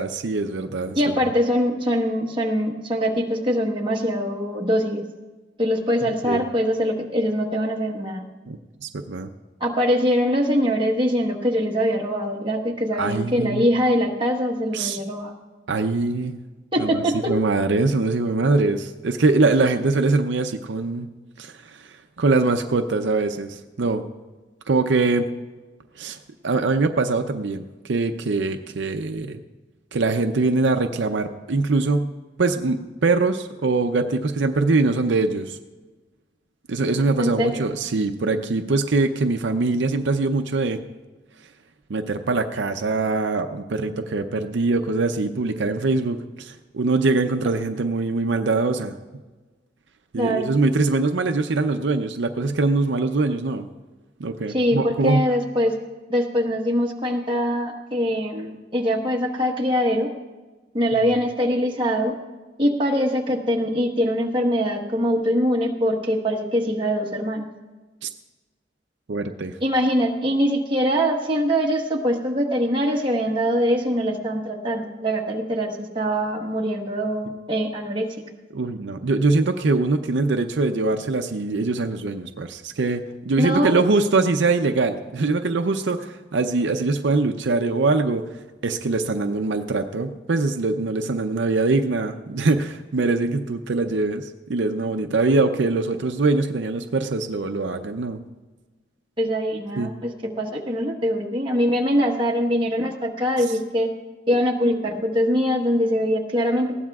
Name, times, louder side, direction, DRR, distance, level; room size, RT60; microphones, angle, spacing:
voice 1, 0.0-1.0 6.0-6.4 8.5-9.3 13.0-13.6 14.7-15.0 15.7-16.4 16.8-21.1 21.4-24.0 24.7-25.3 26.0-26.2 26.4-29.4 29.9-32.1 32.4-35.6 36.7-40.8 41.9-48.9 50.1-53.7 54.2-55.3 68.0-68.1 69.1-69.6 78.5-88.2 88.6-98.2 99.8-99.9, right 3 dB, 75° right, 6 dB, 0.6 m, -23 dB
voice 2, 0.9-5.0 5.6-8.3 9.6-15.3 16.7-17.3 37.2-37.7 50.1-50.5 54.5-55.8 56.1-60.1 60.7-62.2 62.6-67.4 69.6-78.1 83.4-83.8 99.2-103.9 104.3-106.8, equal, 25° right, 0 dB, 1.3 m, -23 dB
19.5 x 15.5 x 2.4 m, 1.2 s
head